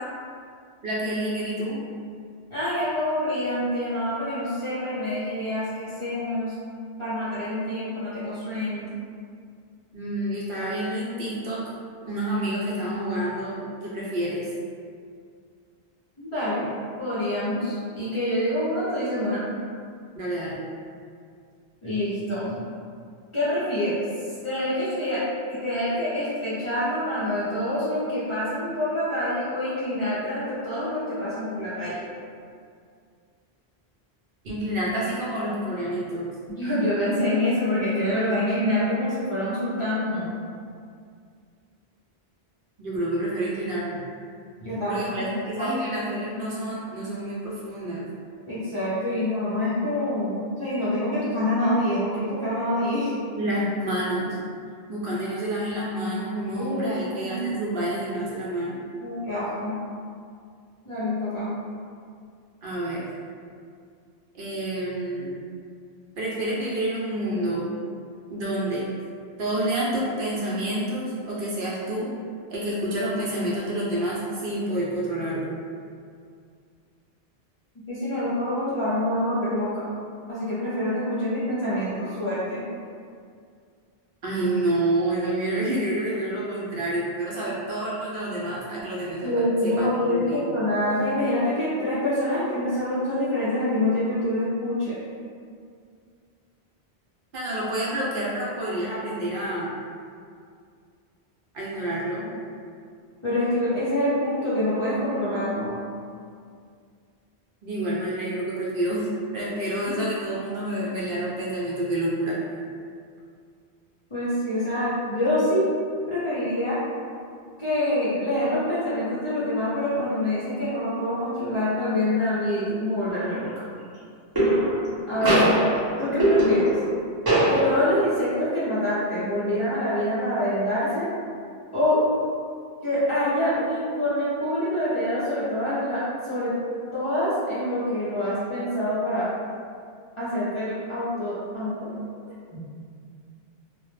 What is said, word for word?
La que elegí tú. Ay, algo aburrido, tío, no, porque no sé lo que me des ideas, qué hacemos para matar el tiempo, no tengo sueño. Mm, yo estaba viendo en TikTok unos amigos que estaban jugando. ¿Qué prefieres? Dale, podríamos. Y que yo digo una, tú dices una. Dale, dale. Listo. ¿Qué prefieres? ¿Tener que, estre- que tener que estrechar la mano de todos los que pasen por la calle o inclinarte ante todos los que pasen por la calle? Inclinarte así como los coreanitos. Yo, yo pensé en eso porque es que de verdad inclinar como si fuera un sultán, no. Yo creo que prefiero inclinarme. Yo Porque también. igual esas Igual. inclinaciones no son, no son muy profundas. Exacto, y lo demás es como, o sea, y no tengo que tocar a nadie, no quiero tocar a nadie. Y las manos, buscando iniciativas en las manos, unos hombres ahí que hacen sus bailes de brazo en la mano. Mm, qué asco. Dale, toca. A ver, em, ¿prefieres vivir en un mundo donde todos lean tus pensamientos o que seas tú el que escucha los pensamientos de los demás sin poder controlarlo? Es que si no los puedo controlar me voy a volver loca. Así que prefiero que escuchen mis pensamientos. Suerte. Ay, no, yo prefiero, yo prefiero lo contrario, prefiero saber todo lo de los demás a que los demás sepan, Pero sepan no por tienes mí. controlar. O sea, imagínate que tres personas estén pensando cosas diferentes al mismo tiempo y tú lo escuches. O sea, no lo puedes bloquear, pero podrías aprender a, a ignorarlo. Pero es que ese es el punto, que no puedes controlarlo. De igual manera, yo creo que prefiero, prefiero eso a que todo el mundo me, me lea los pensamientos, qué locura. Pues sí, o sea, yo sí preferiría que leer los pensamientos de los demás, pero cuando me dicen que no lo puedo controlar, también me da miedo como volverme loca. A ver, ¿tú qué prefieres? ¿Que todos los insectos que mataste volvieran a la vida para vengarse? ¿O que haya un informe público detallado sobre todas, la- sobre todas en lo que lo has pensado para hacerte el auto, auto, ¿no?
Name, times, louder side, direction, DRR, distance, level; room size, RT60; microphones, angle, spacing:
voice 1, 0.8-1.8 9.9-11.6 12.0-14.5 20.1-20.6 34.4-36.3 42.8-44.0 44.9-48.1 53.3-54.4 54.9-58.8 62.6-63.1 64.3-65.4 66.2-67.7 68.3-68.9 69.4-72.1 72.5-75.5 84.2-89.3 89.6-90.5 97.3-99.7 101.5-102.3 107.6-109.1 109.3-112.4 125.2-125.4, right 1 dB, 65° right, -6 dB, 0.7 m, -28 dB
voice 2, 2.5-6.5 7.0-8.9 16.2-16.7 17.0-19.4 21.8-22.6 23.3-23.9 24.4-25.2 25.5-32.0 36.5-40.4 44.6-45.7 48.4-53.1 56.5-56.9 57.2-57.5 59.0-59.8 60.8-61.5 77.9-79.9 80.3-82.6 89.2-95.0 103.2-105.8 109.8-109.9 114.1-115.7 116.1-116.8 117.6-123.5 125.1-125.4 126.0-126.7 127.5-131.1 131.7-132.0 132.8-136.5 136.9-139.3 140.2-141.9 142.5-142.6, left 1 dB, 40° left, -12 dB, 0.5 m, -26 dB
sound 1, 123.1-123.5 124.4-125.0 125.2-127.0 127.3-128.0, right 1 dB, 25° right, 0.7 m, -21 dB
2.1 x 2.0 x 3.1 m, 2.2 s
omnidirectional pair, 1.1 m